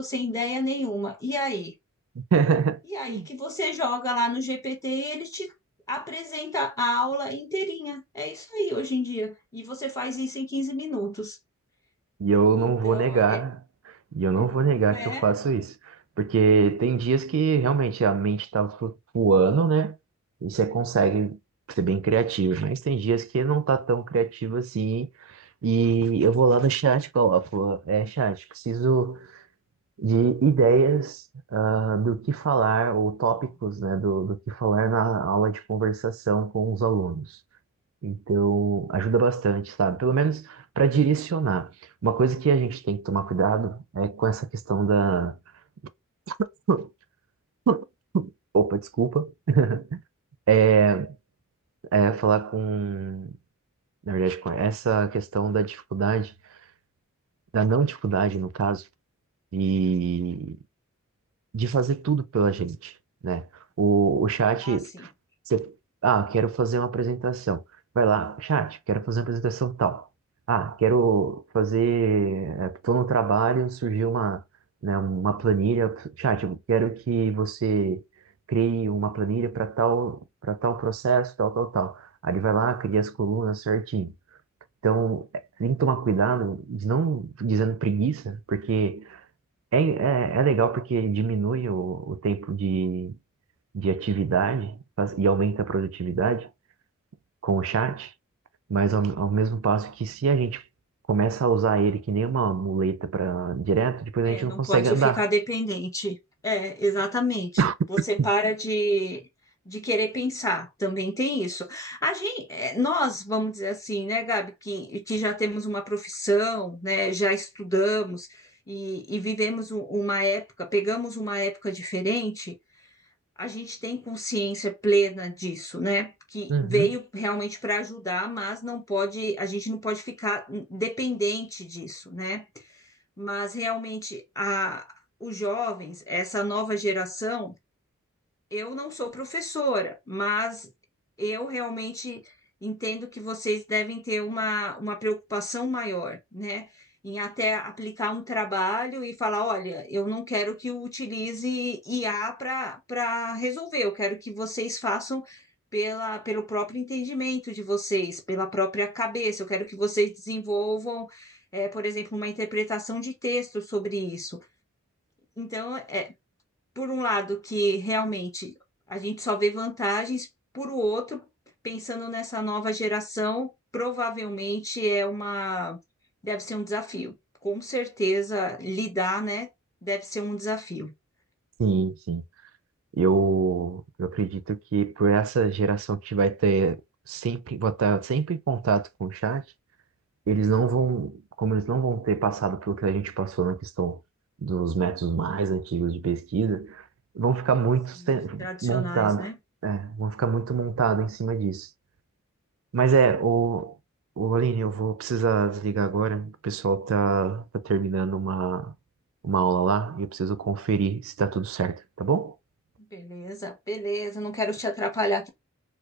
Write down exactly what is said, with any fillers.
sem ideia nenhuma. E aí? E aí que você joga lá no G P T e ele te apresenta a aula inteirinha. É isso aí hoje em dia. E você faz isso em quinze minutos. E eu não vou Então, é, negar, e eu não vou negar que eu é, faço isso. Porque tem dias que realmente a mente tá flutuando, né? E você consegue ser bem criativo. Mas tem dias que não tá tão criativo assim. E eu vou lá no chat e coloco, é, chat, preciso de ideias ah, do que falar, ou tópicos, né, do, do que falar na aula de conversação com os alunos. Então, ajuda bastante, sabe? Pelo menos para direcionar. Uma coisa que a gente tem que tomar cuidado é com essa questão da. Opa, desculpa. É, é falar com. Na verdade, com essa questão da dificuldade, da não dificuldade, no caso, e de fazer tudo pela gente, né? O, o chat, Ah, sim. você, ah, quero fazer uma apresentação. Vai lá, chat, quero fazer uma apresentação tal. Ah, quero fazer, estou no trabalho, surgiu uma, né, uma planilha. Chat, eu quero que você crie uma planilha para tal, para tal processo, tal, tal, tal. Aí ele vai lá, cria as colunas certinho. Então, é, tem que tomar cuidado de não dizendo preguiça, porque é, é, é legal porque diminui o, o tempo de, de atividade faz- e aumenta a produtividade com o chat, mas ao, ao mesmo passo que se a gente começa a usar ele que nem uma muleta para direto, depois a gente É, não não consegue pode ficar andar. dependente. É, exatamente. Você para de, de querer pensar. Também tem isso. A gente, é, nós, vamos dizer assim, né, Gabi, que, que já temos uma profissão, né, já estudamos e, e vivemos um- uma época, pegamos uma época diferente, a gente tem consciência plena disso, né? Que Uhum, veio realmente para ajudar, mas não pode, a gente não pode ficar dependente disso, né? Mas realmente a, os jovens, essa nova geração, eu não sou professora, mas eu realmente entendo que vocês devem ter uma, uma preocupação maior, né? Em até aplicar um trabalho e falar, olha, eu não quero que utilize I A para para resolver, eu quero que vocês façam pela, pelo próprio entendimento de vocês, pela própria cabeça, eu quero que vocês desenvolvam, eh, por exemplo, uma interpretação de texto sobre isso. Então, é, por um lado, que realmente a gente só vê vantagens, por o outro, pensando nessa nova geração, provavelmente é uma, deve ser um desafio. Com certeza, lidar, né, deve ser um desafio. sim, sim. Eu, eu acredito que por essa geração que vai ter sempre, vai estar sempre em contato com o chat, eles não vão, como eles não vão ter passado pelo que a gente passou na questão dos métodos mais antigos de pesquisa, vão ficar muito se- Tradicionais, montado, né? é, vão ficar muito montado em cima disso. Mas é, o, o Aline, eu vou precisar desligar agora. O pessoal tá, tá terminando uma, uma aula lá e eu preciso conferir se tá tudo certo, tá bom? Beleza, beleza, não quero te atrapalhar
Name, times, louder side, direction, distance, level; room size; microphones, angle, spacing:
voice 1, 0.0-1.7 2.9-5.5 5.9-11.4 12.6-13.4 14.4-14.5 14.9-15.3 64.6-65.1 104.3-106.2 106.4-107.6 107.9-109.2 109.7-122.5 123.4-132.4 133.2-134.8 135.2-137.5 138.5-140.7 141.2-142.2 142.6-146.7 147.0-155.4 155.7-164.4 165.4-166.1 166.8-168.5 168.9-170.3 170.5-171.2 171.6-175.8 176.2-177.2 177.4-179.5 179.8-180.9 198.4-199.4 212.8-215.3, equal, 15° left, 0.8 m, -29 dB
voice 2, 2.2-2.8 3.1-3.3 12.2-13.6 14.1-20.0 20.4-21.4 21.7-29.4 30.0-31.2 31.5-37.3 38.0-41.7 42.0-45.4 46.3-46.4 46.7-46.9 47.7-47.8 48.1-50.0 50.5-51.2 51.9-53.3 54.1-56.3 57.5-58.8 59.5-60.6 61.5-62.9 63.2-63.5 63.8-65.1 65.5-65.7 66.0-67.6 68.0-70.0 70.5-74.4 74.8-78.0 78.5-84.1 84.8-89.2 89.7-93.2 93.7-96.5 97.4-98.1 98.7-100.6 101.1-105.3 107.6-107.7 108.2-108.3 126.5-126.9 181.6-182.2 183.0-186.8 187.1-189.4 190.3-194.0 194.4-196.8 197.2-199.3 199.6-201.7 202.7-203.7 204.2-208.7 209.2-212.3, right 5 dB, 65° right, 0.4 m, -24 dB
4.6 x 2.3 x 2.3 m
head